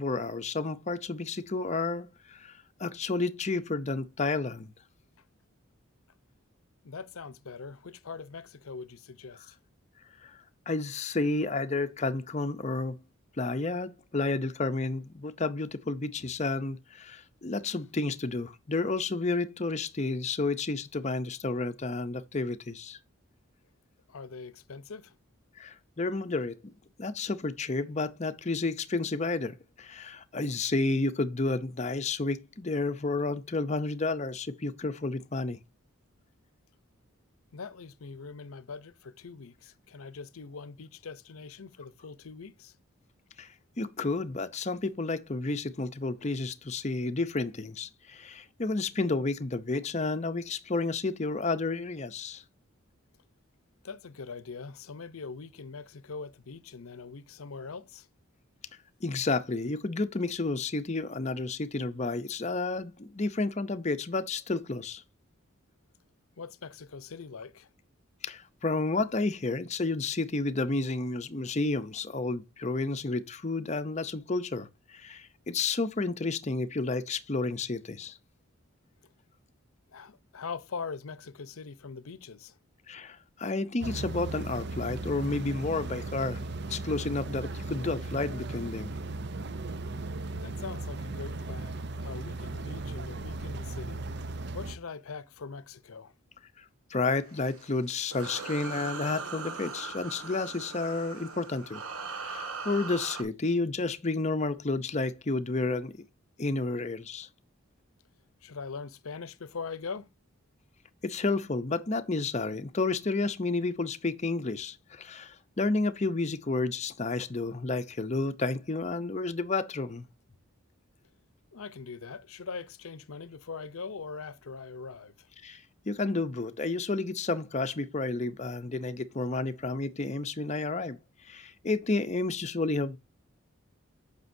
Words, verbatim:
twenty-four hours. Some parts of Mexico are actually cheaper than Thailand. That sounds better. Which part of Mexico would you suggest? I'd say either Cancun or Playa, Playa del Carmen. Both have beautiful beaches and lots of things to do. They're also very touristy, so it's easy to find restaurant and activities. Are they expensive? They're moderate, not super cheap, but not crazy expensive either. I'd say you could do a nice week there for around twelve hundred dollars if you're careful with money. That leaves me room in my budget for two weeks. Can I just do one beach destination for the full two weeks? You could, but some people like to visit multiple places to see different things. You could spend a week at the beach and a week exploring a city or other areas. That's a good idea. So maybe a week in Mexico at the beach and then a week somewhere else? Exactly. You could go to Mexico City, another city nearby. It's uh, different from the beach, but still close. What's Mexico City like? From what I hear, it's a huge city with amazing mus- museums, old ruins, great food, and lots of culture. It's super interesting if you like exploring cities. How far is Mexico City from the beaches? I think it's about an hour flight or maybe more by car. It's close enough that you could do a flight between them. That sounds like a great plan. A week at the beach and a week in the city. What should I pack for Mexico? Bright light clothes, sunscreen, and a hat for the beach. Sunglasses are important too. For the city, you just bring normal clothes like you would wear an- anywhere else. Should I learn Spanish before I go? It's helpful, but not necessary. In tourist areas, many people speak English. Learning a few basic words is nice though, like hello, thank you, and where's the bathroom? I can do that. Should I exchange money before I go or after I arrive? You can do both. I usually get some cash before I leave and then I get more money from A T Ms when I arrive. A T Ms usually have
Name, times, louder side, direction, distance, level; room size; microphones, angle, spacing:
voice 1, 0.0-4.7 10.2-13.0 13.4-23.0 25.6-26.7 27.0-35.6 43.4-43.5 43.8-52.4 59.0-65.0 68.2-78.2 82.9-86.4 86.7-88.9 96.6-96.7 96.9-101.8 102.1-105.9 106.4-107.3 111.0-120.1 125.4-133.0, left 3 dB, 30° left, 0.6 m, -31 dB
voice 2, 6.8-9.6 24.1-25.1 37.5-42.7 53.8-58.1 66.4-67.7 79.9-82.6 90.4-94.0 94.5-96.1 108.4-110.1 121.5-125.3 129.3-129.4, left 5 dB, 80° left, 0.7 m, -42 dB
sound 1, 83.8-94.8, right 2 dB, 50° right, 0.5 m, -37 dB
sound 2, 97.2-103.2, right 4 dB, 85° right, 1.7 m, -40 dB
9.5 x 6.8 x 2.6 m
head